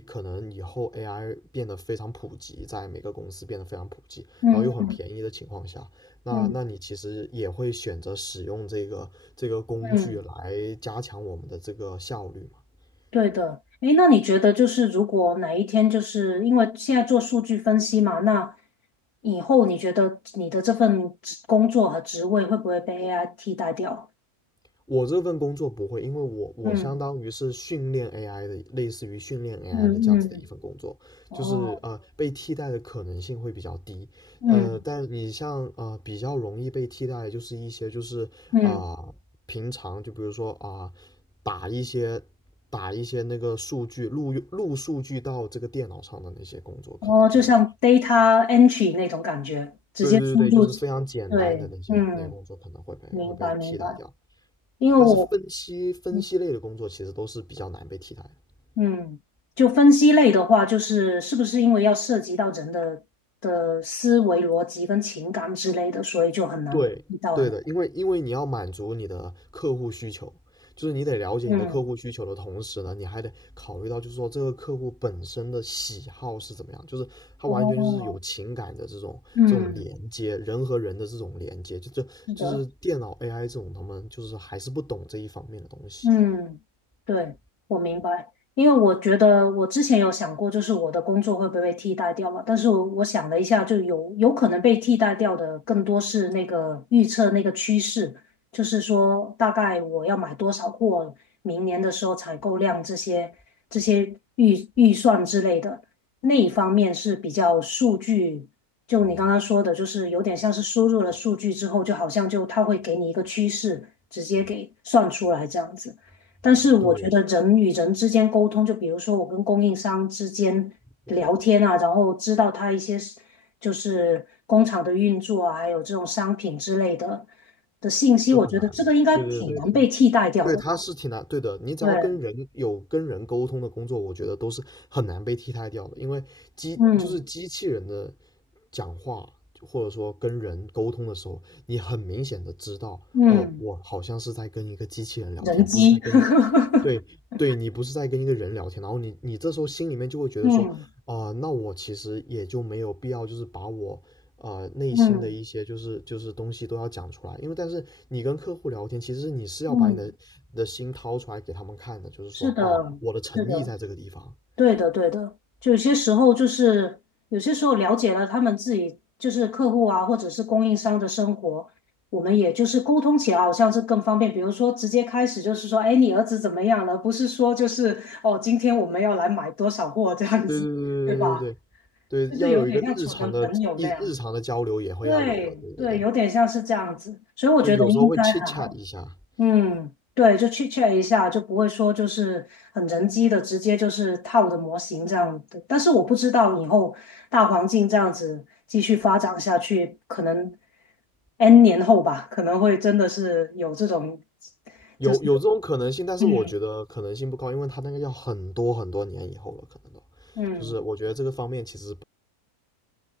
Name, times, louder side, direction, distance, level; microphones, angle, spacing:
voice 1, 0.0-12.5 24.9-30.2 30.5-39.1 39.5-41.1 41.4-42.3 42.7-47.5 50.0-54.1 55.0-58.3 66.7-86.1 116.8-117.1 128.3-128.8 129.1-129.8 130.4-138.2 138.7-139.3 139.6-143.0 143.3-146.2 146.8-147.0 147.4-150.7 151.1-160.1 160.5-162.8 163.0-164.3 180.5-181.6 182.1-186.0 187.6-189.2 205.0-212.0, equal, 5° left, 4.4 m, -30 dB
voice 2, 4.4-4.9 6.3-6.6 9.9-10.1 13.1-18.5 19.2-24.1 26.6-27.0 29.7-30.4 31.3-31.8 34.4-34.7 38.5-38.8 47.0-50.7 51.3-52.3 53.1-54.0 54.8-55.3 56.1-56.2 58.8-59.2 59.6-63.0 63.4-66.8 67.2-67.4 71.5-71.8 77.5-78.2 79.4-79.8 82.4-82.6 86.0-86.6 87.1-87.4 87.7-88.3 88.6-98.2 98.5-101.1 101.4-103.3 103.7-105.8 106.2-108.5 108.9-113.9 114.1-115.9 116.4-120.7 121.1-123.1 123.6-127.2 127.8-130.5 131.8-132.1 136.8-137.1 143.1-143.6 145.4-146.9 150.4-150.8 154.9-155.3 159.7-160.0 162.3-163.0 163.4-163.7 164.6-165.3 165.6-167.0 167.3-169.0 169.2-171.7 172.1-180.5 181.1-181.4 182.3-182.9 183.2-184.0 185.0-188.5 189.4-189.9 190.2-198.4 198.7-200.5 201.4-204.2 205.1-205.2 206.2-206.4 210.4-210.7, left 6 dB, 75° left, 2.4 m, -21 dB
omnidirectional pair, 1.6 m